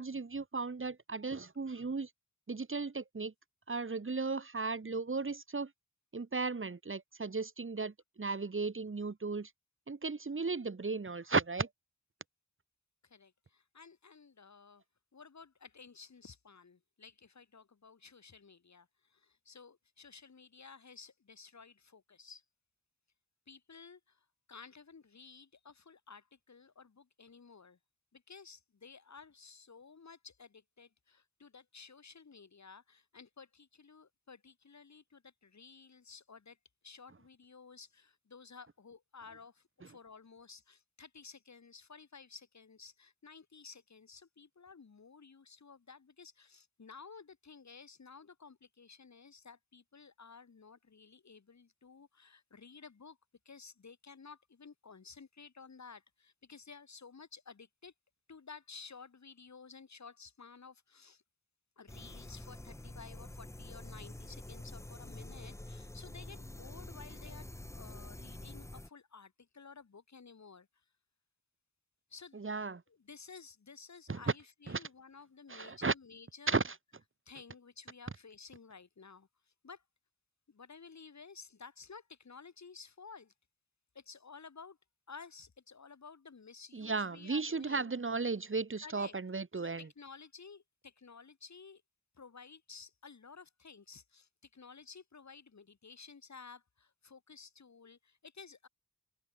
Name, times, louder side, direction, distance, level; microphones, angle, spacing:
voice 1, 0.0-2.1 2.5-3.3 3.7-5.7 6.1-9.5 9.9-11.7 72.3-72.8 74.1-74.2 74.7-74.8 75.5-75.9 76.5-76.8 86.7-89.9, right 4 dB, 40° right, 1.9 m, -35 dB
voice 2, 13.0-14.8 15.1-22.4 23.5-27.8 28.1-36.6 36.8-53.2 53.4-57.9 58.3-61.2 61.8-70.7 72.1-72.4 72.9-76.6 77.3-79.3 79.6-79.8 80.5-83.3 83.9-84.8 85.1-87.9 88.8-89.1 89.8-91.8 92.2-98.7, left 5 dB, 60° left, 3.2 m, -54 dB
sound 1, 61.9-68.9, left 1 dB, 10° left, 0.8 m, -47 dB
wide cardioid pair, 70°, 32 cm